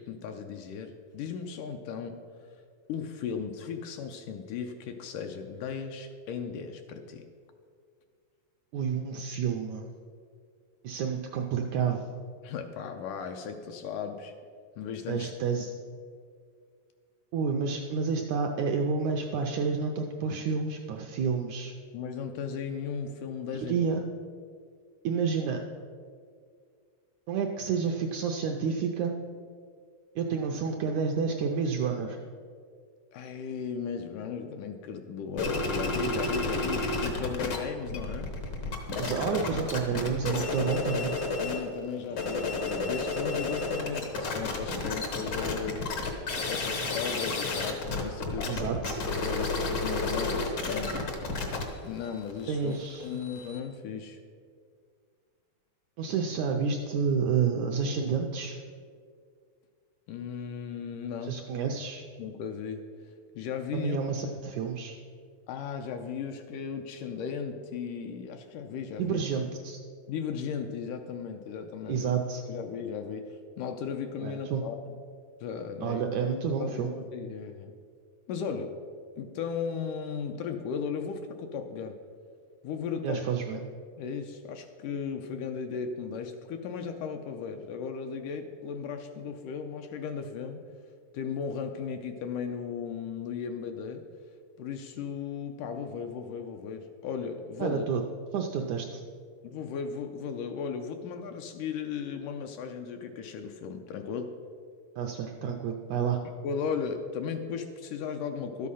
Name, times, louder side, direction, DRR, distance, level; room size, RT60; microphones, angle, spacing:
voice 1, 0.0-2.2 2.9-7.3 12.4-14.3 14.8-15.3 15.6-15.7 21.9-23.8 33.1-38.3 41.4-48.7 49.2-50.9 51.8-54.2 60.1-61.4 62.2-64.0 65.5-69.2 70.1-72.1 72.5-75.0 75.4-76.0 76.6-77.7 78.3-78.8 79.2-82.0 82.6-83.2 84.0-90.6 91.1-94.1 94.6-97.9 99.4-104.3 106.4-108.7, left 6 dB, 80° left, 5 dB, 2.0 m, -36 dB
voice 2, 8.7-9.8 10.8-12.0 15.1-15.7 17.3-21.7 23.5-24.0 25.0-25.6 27.3-29.2 30.1-32.2 39.0-41.1 48.5-49.0 52.5-53.1 56.0-58.6 61.2-62.0 63.7-65.0 69.0-69.8 71.9-72.4 74.2-74.6 75.8-76.9 83.0-83.6 97.6-98.0 98.3-99.0 105.0-106.2, right 6 dB, 80° right, 2 dB, 1.7 m, -29 dB
sound 1, 35.4-37.6 37.8-41.7 42.0-53.6, left 3 dB, 65° left, 1.1 m, -31 dB
12.5 x 8.4 x 5.5 m, 2.1 s
omnidirectional pair, 4.0 m